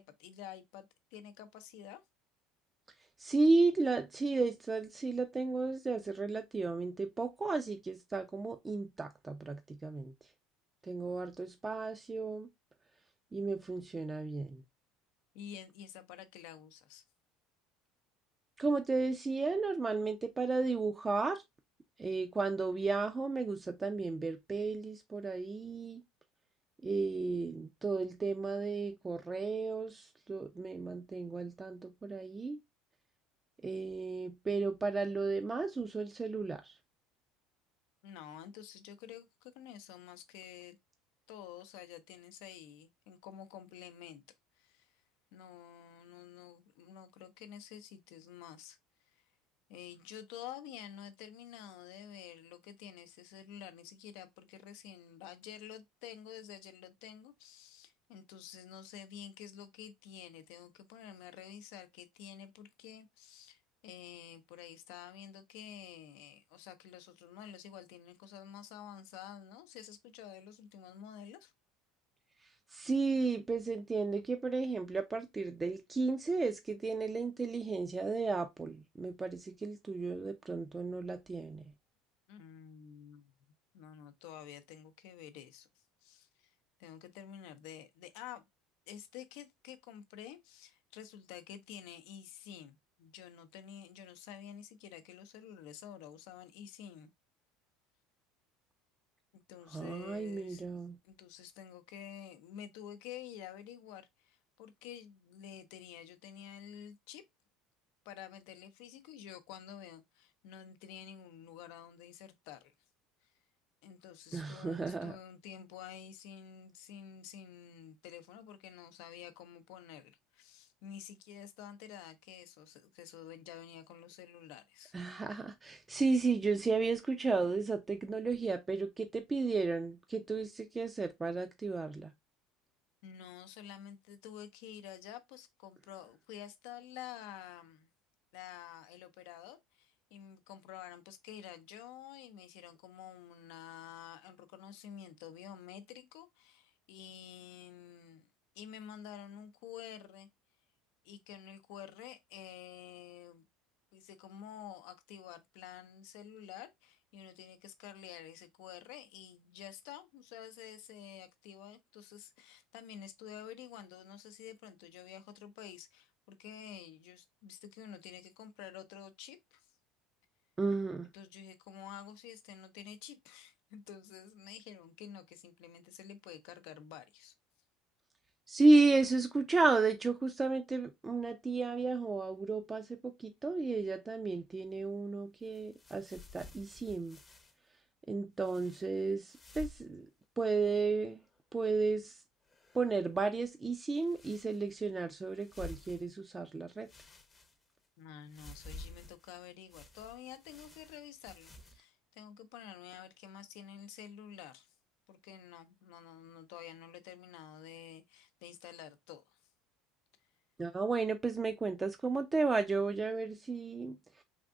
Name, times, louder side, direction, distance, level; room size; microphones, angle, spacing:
voice 1, 0.0-2.0 15.3-17.0 38.0-40.8 41.3-44.2 44.6-44.9 45.3-48.8 49.7-71.5 82.3-83.3 83.7-85.7 86.0-86.5 86.8-88.4 88.9-97.1 99.3-100.6 101.0-107.2 108.1-112.7 113.8-124.9 133.0-137.9 138.3-148.3 148.5-150.3 151.0-153.4 153.9-169.6 171.1-177.3 198.0-204.7 205.1-209.4, left 10 dB, 75° left, 0.5 m, -50 dB
voice 2, 3.2-10.1 10.8-12.5 13.3-14.6 18.6-21.4 22.0-26.0 26.8-32.6 33.6-36.7 72.7-81.6 99.7-101.0 114.3-115.2 124.9-132.1 170.6-171.1 178.5-187.2 188.1-190.1 190.4-191.2 191.5-192.2 192.7-196.9 210.6-214.2, right 3 dB, 20° right, 0.4 m, -33 dB
sound 1, 185.4-187.6 188.4-188.9 189.3-189.9 190.2-190.3 190.8-191.4 192.4-193.1 193.9-194.8 195.3-196.5 196.9-197.9 198.3-201.8, left 2 dB, 20° left, 0.7 m, -52 dB
3.4 x 2.5 x 2.4 m
supercardioid pair, 100°, 0 cm